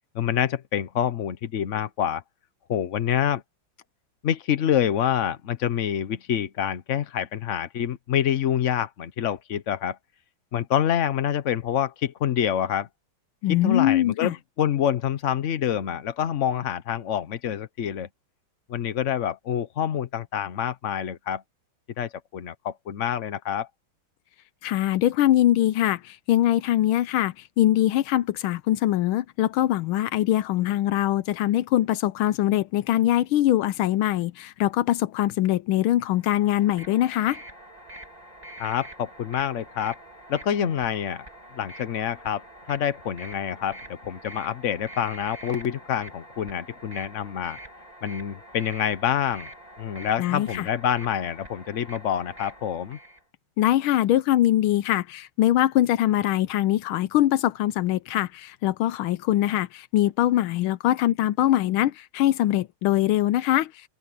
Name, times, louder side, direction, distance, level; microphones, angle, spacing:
voice 1, 0.1-2.2 2.7-3.4 4.2-10.0 10.5-12.9 13.5-18.1 18.7-21.4 22.0-23.7 38.6-40.0 40.3-41.3 41.5-43.8 44.0-47.6 48.0-49.5 49.8-53.0, left 9 dB, 60° left, 0.7 m, -27 dB
voice 2, 13.4-14.4 24.6-37.4 50.2-50.7 53.6-63.9, left 13 dB, 85° left, 1.5 m, -22 dB
sound 1, 36.1-53.2, right 1 dB, 20° right, 2.0 m, -45 dB
omnidirectional pair, 2.3 m